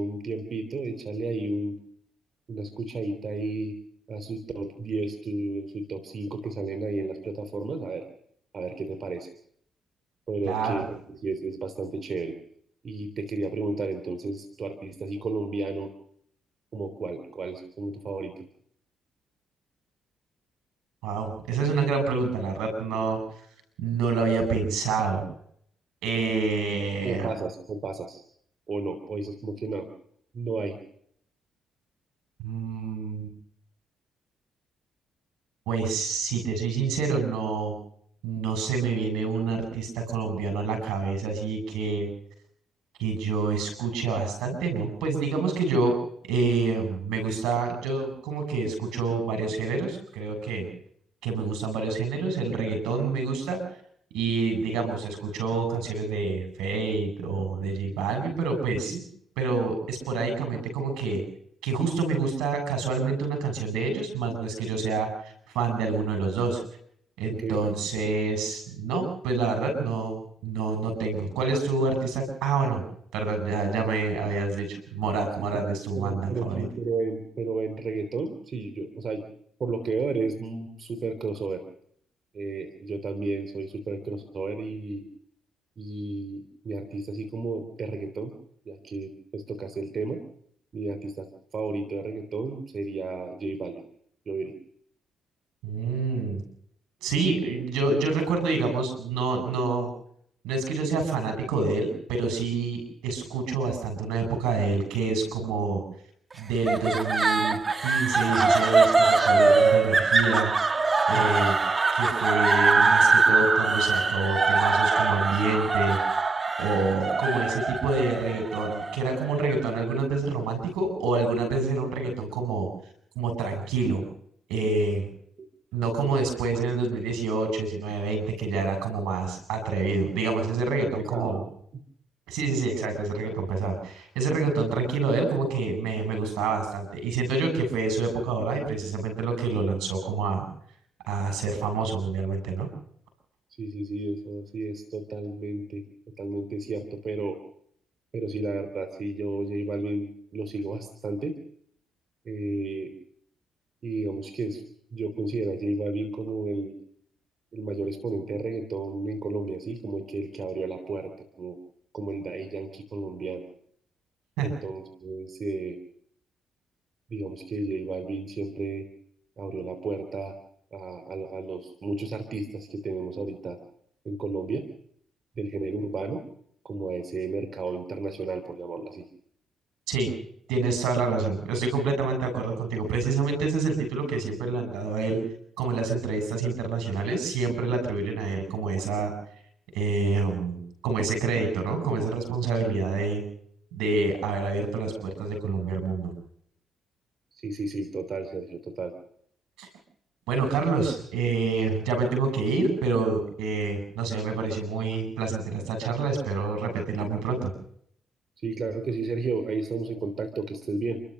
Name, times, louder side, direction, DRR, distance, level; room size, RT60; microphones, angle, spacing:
voice 1, 0.0-1.8 2.5-3.7 4.1-8.1 8.5-9.3 10.3-12.3 12.8-15.9 16.7-18.3 27.0-28.2 28.7-29.9 30.3-30.8 58.9-59.0 67.3-67.6 76.0-79.2 79.6-81.6 82.3-85.1 85.8-88.3 88.6-90.2 90.7-91.3 91.5-93.8 94.3-94.6 111.1-111.5 112.5-112.7 125.4-125.5 131.0-131.4 131.7-131.8 143.6-145.8 146.2-147.4 148.1-151.4 152.2-152.9 153.8-154.6 154.9-156.7 157.5-161.1 161.4-161.6 161.9-163.4 164.4-165.8 167.1-168.9 169.4-170.3 170.7-173.6 174.0-174.7 175.4-176.2 176.6-179.0 197.3-198.9 208.4-211.0, right 3 dB, 55° right, 8 dB, 3.5 m, -32 dB
voice 2, 10.4-10.8 21.0-23.2 23.8-25.3 26.0-27.3 32.4-33.3 35.7-37.7 38.2-42.1 43.0-46.0 46.3-50.7 51.2-53.6 54.1-58.9 59.4-61.2 61.6-65.1 65.5-66.6 67.2-72.8 73.1-76.7 95.6-96.4 97.0-99.9 100.4-105.8 106.4-110.5 111.1-111.6 111.9-116.0 116.6-122.7 123.2-124.0 124.5-125.1 125.7-131.4 132.3-140.5 141.1-142.7 164.4-164.5 179.9-180.1 180.5-185.2 185.6-189.1 189.7-193.2 193.7-196.1 199.6-199.7 200.3-207.5, right 4 dB, 85° right, 6 dB, 7.6 m, -27 dB
sound 1, 106.7-119.8, right 4 dB, 35° right, 1.8 m, -23 dB
29.5 x 14.0 x 6.6 m, 0.66 s
supercardioid pair, 55°, 0 cm